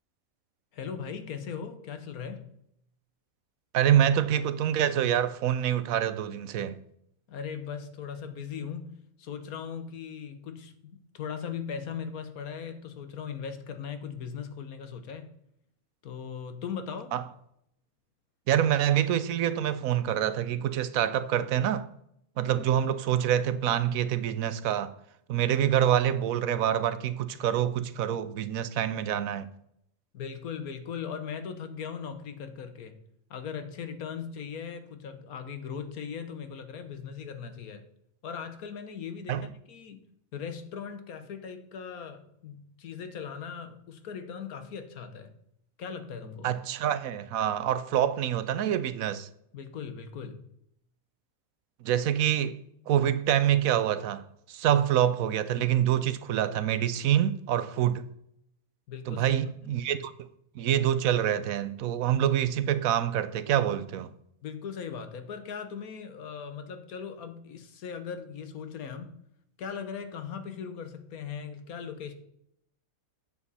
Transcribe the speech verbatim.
Hello भाई, कैसे हो? क्या चल रहा है? अरे मैं तो ठीक हूँ। तुम कैसे हो यार? फोन नहीं उठा रहे हो दो दिन से। अरे बस थोड़ा सा बिजी हूँ। सोच रहा हूँ कि कुछ थोड़ा सा भी पैसा मेरे पास पड़ा है तो सोच रहा हूँ इन्वेस्ट करना है, कुछ बिजनेस खोलने का सोचा है। तो तुम बताओ। हाँ यार, मैं भी तो इसीलिए तुम्हें फोन कर रहा था कि कुछ स्टार्टअप करते हैं ना। मतलब जो हम लोग सोच रहे थे, प्लान किए थे बिजनेस का। तो मेरे भी घर वाले बोल रहे बार बार कि कुछ करो कुछ करो, बिजनेस लाइन में जाना है। बिल्कुल बिल्कुल, और मैं तो थक गया हूँ नौकरी कर करके। अगर अच्छे रिटर्न्स चाहिए, कुछ आग- आगे ग्रोथ चाहिए तो मेरे को लग रहा है बिजनेस ही करना चाहिए। और आजकल मैंने ये भी देखा है कि रेस्टोरेंट कैफे टाइप का चीज़ें चलाना, उसका रिटर्न काफ़ी अच्छा आता है। क्या लगता है तुमको? अच्छा है, हाँ, और फ्लॉप नहीं होता ना ये बिजनेस। बिल्कुल बिल्कुल। जैसे कि कोविड टाइम में क्या हुआ था, सब फ्लॉप हो गया था, लेकिन दो चीज खुला था, मेडिसिन और फूड। तो बिल्कुल भाई, सही बात है। ये दो ये दो चल रहे थे, तो हम लोग भी इसी पे काम करते, क्या बोलते हो? बिल्कुल सही बात है, पर क्या तुम्हें अ, मतलब चलो अब इससे अगर ये सोच रहे हैं हम, क्या लग रहा है कहाँ पे शुरू कर सकते हैं, क्या लोकेशन?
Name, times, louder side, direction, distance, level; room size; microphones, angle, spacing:
voice 1, 0.7-2.4 7.3-15.3 16.0-17.1 30.1-33.0 33.3-37.8 38.2-40.0 40.3-45.3 45.8-46.5 49.5-50.4 58.9-59.3 64.4-69.1 69.6-72.1, left 7 dB, 85° left, 1.5 m, -39 dB
voice 2, 3.7-6.8 17.1-17.2 18.5-21.9 22.4-24.9 25.3-29.5 39.3-39.5 46.4-49.3 51.8-52.6 52.9-58.0 59.1-60.1 60.5-64.1, right 10 dB, 75° right, 1.0 m, -26 dB
8.8 x 7.2 x 4.1 m
omnidirectional pair, 1.5 m